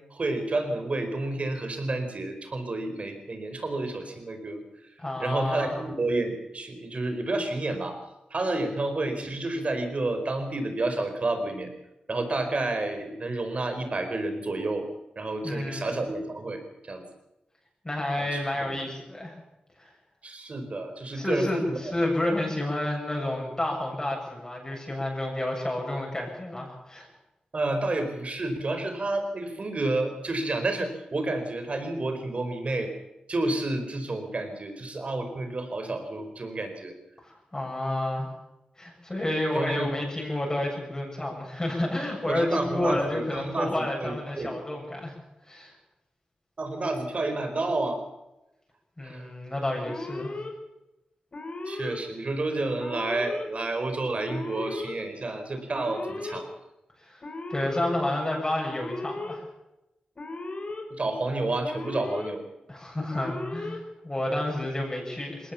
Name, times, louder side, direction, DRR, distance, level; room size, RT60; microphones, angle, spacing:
voice 1, 0.1-4.6 5.2-7.9 8.3-11.7 12.1-14.9 15.2-17.1 18.2-18.4 18.7-18.8 20.2-21.9 27.5-32.9 33.3-36.9 39.5-39.9 42.3-44.5 46.6-48.0 49.0-49.3 51.7-56.4 61.0-62.5, right 2 dB, 50° right, 7 dB, 4.7 m, -30 dB
voice 2, 5.0-5.7 15.4-15.9 17.8-19.4 19.8-19.9 21.1-27.1 37.2-38.3 38.8-45.1 45.5-45.7 49.0-50.4 57.0-57.2 57.5-59.4 62.7-65.5, left 1 dB, 25° left, -2 dB, 7.7 m, -30 dB
Alarm, 49.8-50.5 51.3-52.0 52.8-53.5 54.3-54.9 55.7-56.4 57.2-57.9 58.7-59.3 60.2-60.8 61.6-62.3 63.1-63.8, left 2 dB, 50° left, 4.6 m, -36 dB
21.0 x 18.0 x 7.2 m, 0.94 s
cardioid pair, 55°, 3 cm